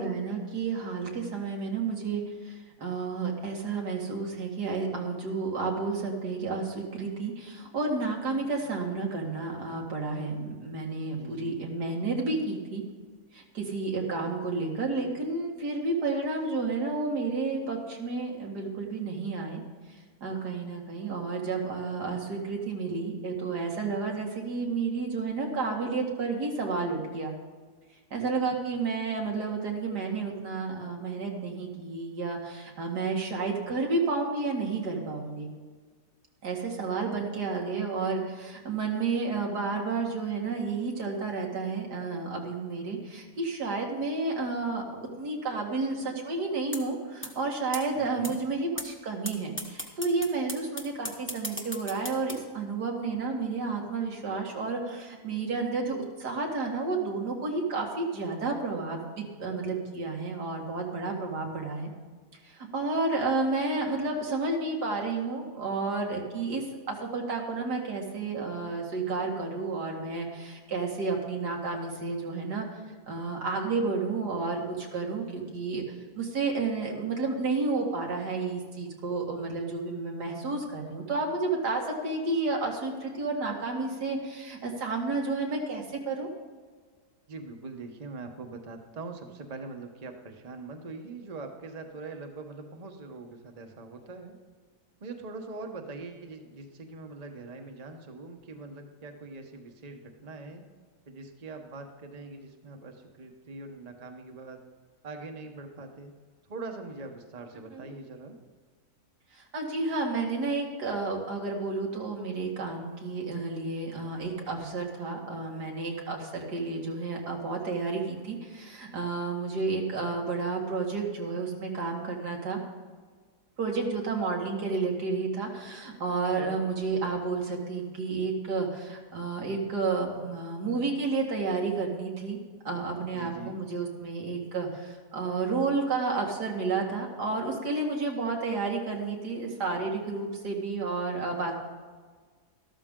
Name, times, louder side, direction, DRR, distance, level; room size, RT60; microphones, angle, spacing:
voice 1, 0.0-12.8 13.3-19.6 20.2-27.3 28.1-35.5 36.4-44.8 45.2-61.9 62.4-72.8 73.1-75.8 76.1-86.3 107.7-107.9 109.3-122.6 123.6-132.4 132.6-141.6, right 3 dB, 85° right, 0 dB, 2.5 m, -31 dB
voice 2, 11.1-11.6 28.1-28.5 47.9-48.4 87.3-94.3 95.0-100.7 101.1-104.6 105.0-106.1 106.4-108.4 133.1-133.6, right 3 dB, 30° right, 4 dB, 1.0 m, -42 dB
sound 1, 46.7-46.8 47.2-47.3 47.7-47.8 48.2-48.3 48.8-48.9 49.2-49.3 49.6-52.3, left 1 dB, 10° left, 1.1 m, -34 dB
13.0 x 12.5 x 3.8 m, 1.5 s
omnidirectional pair, 1.7 m